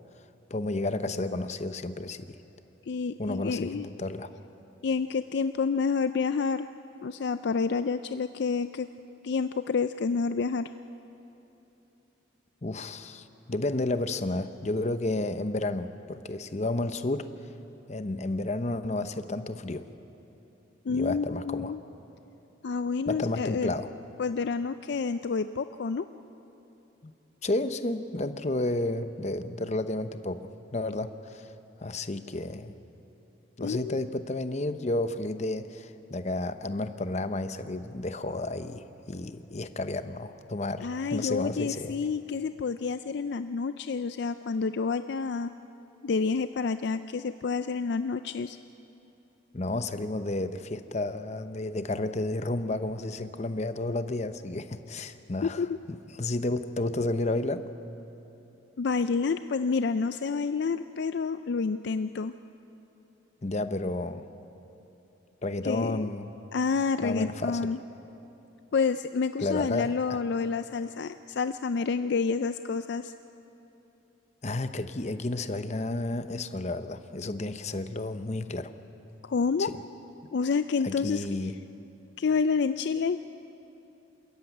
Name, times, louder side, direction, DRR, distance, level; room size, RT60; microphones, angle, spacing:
voice 1, 0.5-2.4 3.2-4.3 12.6-17.3 17.9-19.9 20.9-21.7 23.1-23.9 27.0-27.1 27.4-31.5 31.8-32.7 33.6-42.1 49.5-57.7 63.4-64.3 65.4-66.3 67.0-67.6 69.4-69.9 74.4-78.7 79.6-79.7 80.8-81.6, left 2 dB, 35° left, 10 dB, 0.8 m, -31 dB
voice 2, 2.9-3.9 4.8-6.7 7.0-8.9 9.2-10.7 20.9-21.8 22.6-23.7 24.2-26.1 33.6-34.0 40.8-45.5 46.0-48.6 55.4-55.8 58.8-62.3 65.6-66.1 66.5-67.8 68.7-73.1 79.2-79.7 80.3-81.3 82.2-83.2, left 5 dB, 55° left, 11 dB, 0.4 m, -29 dB
27.0 x 14.0 x 9.2 m, 3.0 s
head